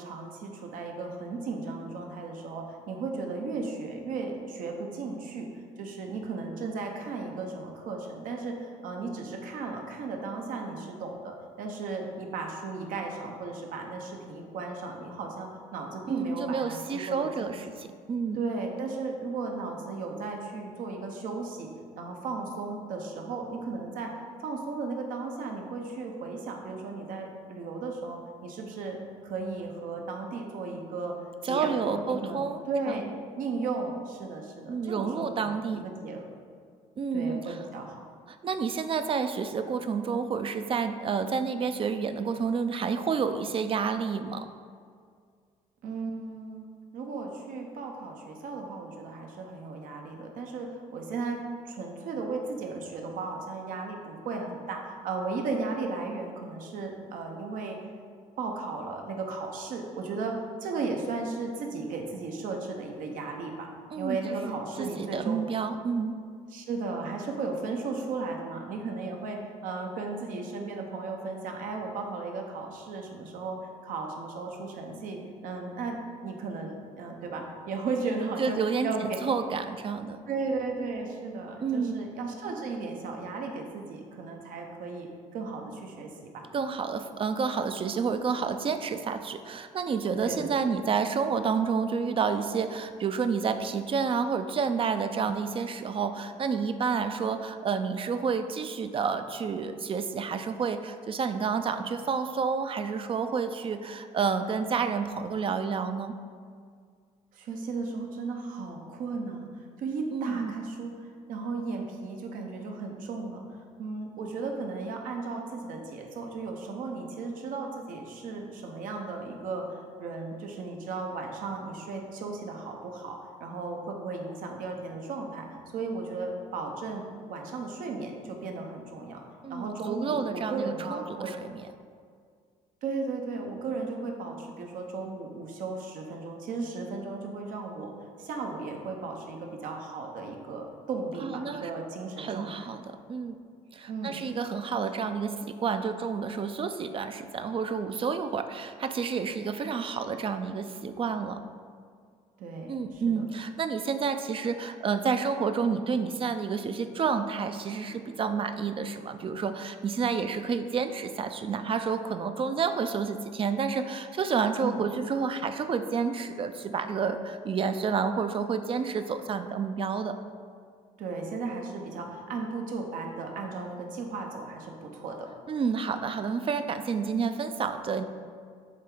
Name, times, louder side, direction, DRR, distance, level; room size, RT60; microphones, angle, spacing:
voice 1, 0.0-5.5 5.8-17.5 18.3-21.7 22.0-29.0 29.2-31.2 31.4-33.1 33.4-36.2 37.1-38.0 45.8-46.7 46.9-51.4 51.6-57.8 58.4-63.7 64.0-65.4 66.5-78.6 78.8-79.0 80.3-86.4 90.2-90.6 107.3-110.9 111.3-113.4 113.8-129.2 129.5-131.3 132.8-137.9 138.2-142.7 143.9-144.2 152.4-153.2 164.6-164.9 171.0-175.3, right 3 dB, 75° right, 2 dB, 0.9 m, -35 dB
voice 2, 16.1-18.4 31.4-32.6 32.9-33.0 34.7-35.8 37.0-37.6 38.3-44.5 63.9-66.2 78.4-80.2 81.6-82.0 86.5-106.2 110.1-110.6 129.4-131.7 141.2-141.7 142.2-143.4 143.7-151.4 152.7-170.2 175.5-178.0, right 5 dB, 40° right, 9 dB, 0.4 m, -30 dB
7.5 x 3.4 x 3.8 m, 2.1 s
cardioid pair, 80°, 14 cm